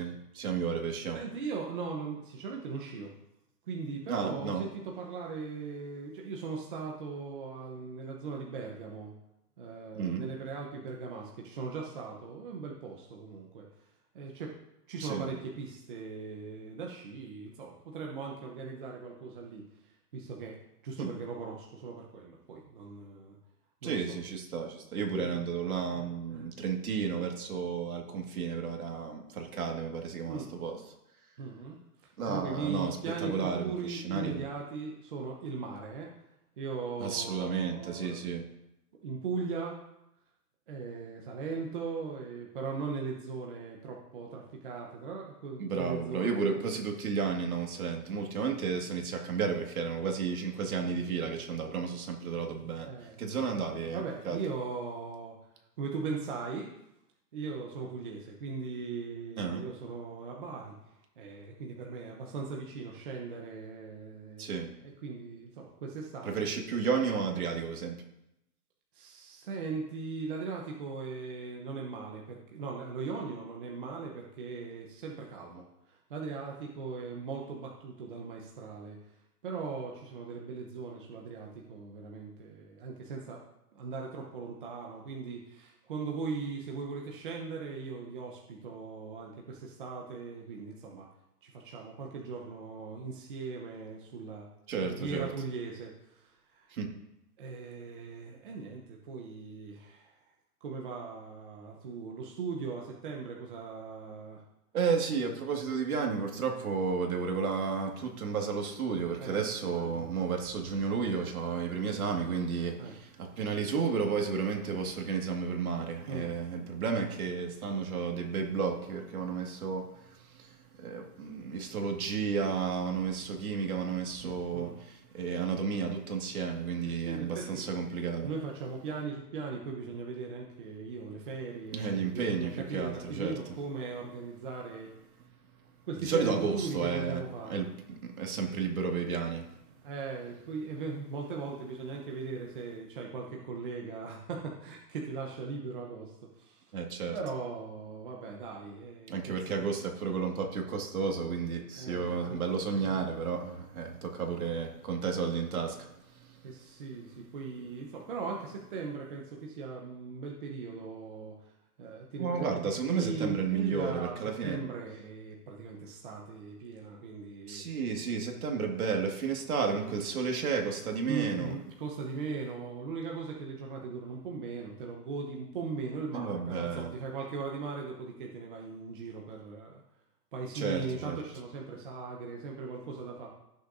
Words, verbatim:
Siamo migliori per sciare. Io no, non, sinceramente non scio. Quindi però ah, no. ho sentito parlare, cioè io sono stato al, nella zona di Bergamo, eh, mm. nelle prealpi bergamasche, ci sono già stato, è un bel posto comunque, eh, cioè, ci sono sì. parecchie piste da sci, insomma, potremmo anche organizzare qualcosa lì, visto che, giusto perché lo conosco, solo per quello, poi non... non sì, so. sì, ci sta, ci sta. Io pure ero andato là in Trentino, verso al confine, però era Falcade, mi pare si chiamava questo mm. posto. Mm-hmm. No, no, spettacolare, perché i scenari immediati sono il mare. Eh? Io assolutamente, sì, sì. In Puglia, eh, Salento, eh, però non nelle zone troppo trafficate. Tra, bravo, bravo, io pure quasi tutti gli anni andavo in Salento. Ultimamente sono iniziato a cambiare perché erano quasi cinque sei anni di fila che ci andavo, però mi sono sempre trovato bene. Eh. Che zona andavi? Vabbè, io, come tu pensai, io sono pugliese, quindi eh. io sono a Bari. Eh, quindi per me è abbastanza vicino scendere sì. e quindi insomma quest'estate. Preferisci più Ionio o Adriatico per esempio? Senti, l'Adriatico è... non è male perché no, lo Ionio non è male perché è sempre calmo. L'Adriatico è molto battuto dal maestrale, però ci sono delle belle zone sull'Adriatico veramente, anche senza andare troppo lontano, quindi quando voi, se voi volete scendere, io vi ospito anche quest'estate, quindi insomma ci facciamo qualche giorno insieme sulla certo, riviera certo. pugliese. Mm. E, e niente, poi come va tu lo studio a settembre? Cosa... Eh sì, a proposito di piani, purtroppo devo regolare tutto in base allo studio, perché eh. adesso mo, verso giugno-luglio ho i primi esami, quindi... Eh. Appena li supero poi sicuramente posso organizzarmi per il mare. Mm. E il problema è che quest'anno ho dei bei blocchi perché mi hanno messo eh, istologia, mi hanno messo chimica, mi hanno messo eh, anatomia, tutto insieme, quindi sì, è abbastanza complicato. Noi facciamo piani su piani, poi bisogna vedere anche io le ferie, eh, gli impegni più che altro, certo. Come organizzare questi. Di solito agosto è, è, è sempre libero per i piani. Eh, poi, eh, molte volte bisogna anche vedere se c'hai qualche collega che ti lascia libero agosto. Eh certo. Però vabbè dai. Eh, anche perché agosto è pure quello un po' più costoso, quindi sì, eh, è bello sognare, però eh, tocca pure contare i soldi in tasca. Eh sì, sì, poi so, però anche settembre penso che sia un bel periodo. Eh, no, guarda, secondo me settembre è il migliore perché alla fine... Settembre è praticamente estate piena, quindi... Sì, sì, settembre è bello, è fine estate, comunque il sole c'è, costa di meno. Mm, costa di meno, l'unica cosa è che le giornate durano un po' meno, te lo godi un po' meno il mare, però, ti fai qualche ora di mare, dopodiché te ne vai in giro per paesini, certo, tanto certo. Ci sono sempre sagre, sempre qualcosa da fare.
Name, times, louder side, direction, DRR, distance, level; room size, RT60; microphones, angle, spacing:
voice 1, 0.0-1.2 4.1-4.7 9.9-10.3 15.0-15.3 21.0-21.1 23.8-30.8 32.2-34.4 37.0-38.4 45.6-52.9 53.2-54.4 59.4-59.6 64.4-64.7 66.2-68.0 94.7-95.3 96.7-96.9 104.7-128.3 131.7-133.3 136.0-137.2 137.5-139.5 146.7-147.2 149.1-156.4 162.2-164.6 167.5-171.6 176.1-176.9 180.5-181.2, right 6 dB, 60° right, 3 dB, 2.0 m, -32 dB
voice 2, 1.1-3.1 3.7-9.2 9.6-13.7 14.1-14.5 14.9-19.7 20.1-20.5 20.8-23.4 23.8-24.1 25.2-25.4 25.9-26.0 26.3-26.5 30.3-30.5 31.4-36.1 36.6-38.3 39.0-39.8 40.7-46.6 52.8-53.2 53.9-55.4 55.8-56.7 57.3-64.5 64.8-66.8 68.9-79.0 79.4-83.4 83.7-91.1 91.4-94.5 94.8-96.7 97.4-100.2 100.6-104.4 109.2-110.1 112.8-112.9 114.7-114.8 116.1-116.3 124.5-124.7 126.9-127.6 128.2-134.9 135.9-137.7 139.8-146.7 147.1-149.7 151.7-153.1 156.4-167.9 168.3-168.7 171.1-179.8 180.3-183.3, right 4 dB, 35° right, -1 dB, 0.9 m, -39 dB
16.5 x 6.7 x 2.6 m, 0.86 s
hypercardioid pair, 170°, 48 cm